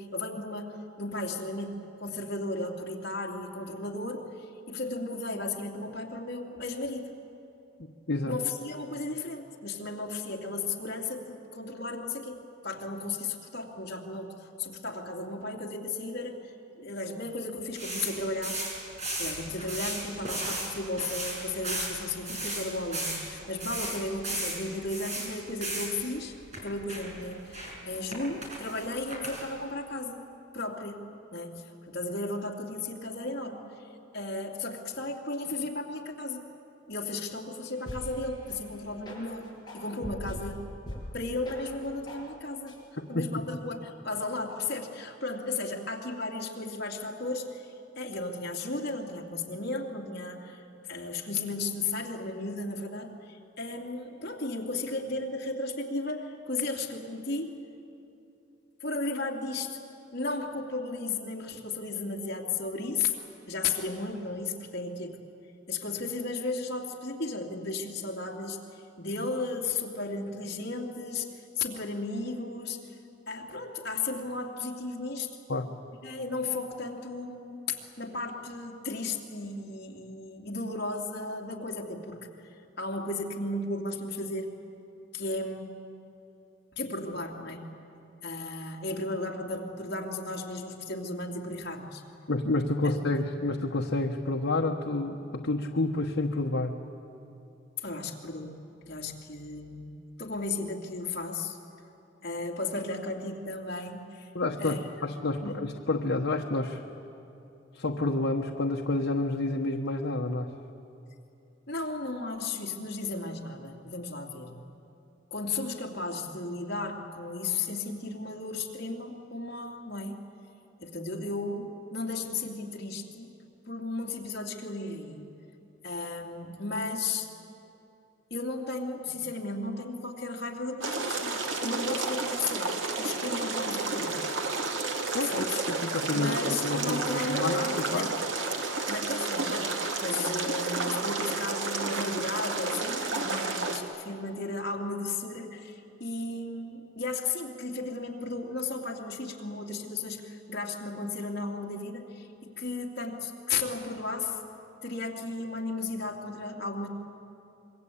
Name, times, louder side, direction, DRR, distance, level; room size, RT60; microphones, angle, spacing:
voice 1, 0.0-7.1 8.3-12.4 12.6-18.6 19.2-30.2 30.5-31.1 31.3-36.4 36.9-40.7 41.1-50.6 50.9-57.5 58.8-59.8 60.1-63.1 63.5-65.2 65.7-73.0 73.3-75.4 75.9-84.5 85.1-85.7 86.7-87.7 88.2-92.0 92.8-93.3 97.8-98.6 98.9-99.9 100.2-101.6 102.2-104.3 104.6-104.8 105.4-105.6 111.7-114.5 115.3-120.2 120.8-123.3 123.7-125.3 125.8-127.3 128.3-134.2 135.2-135.6 136.1-138.1 138.9-154.4 154.8-156.9, left 3 dB, 60° left, 0 dB, 2.7 m, -35 dB
sound 1, 17.7-20.7 21.0-25.3 25.6-26.0 26.5-26.6 26.9-28.1 28.4-29.5, right 1 dB, 40° right, 6.3 m, -35 dB
sound 2, 37.6-38.2 38.5-38.6 39.0-39.2 39.7-40.4 40.9-41.0 41.4-41.6 42.1-42.2 42.7-42.8, left 1 dB, 25° left, 7.1 m, -39 dB
voice 2, 92.3-96.8 104.3-106.8 107.7-110.5 135.1-136.4 136.6-138.1, left 2 dB, 85° left, 1 dB, 1.2 m, -29 dB
sound 3, 130.8-143.8, right 3 dB, 85° right, 2.1 m, -31 dB
26.0 x 22.5 x 8.5 m, 2.7 s
head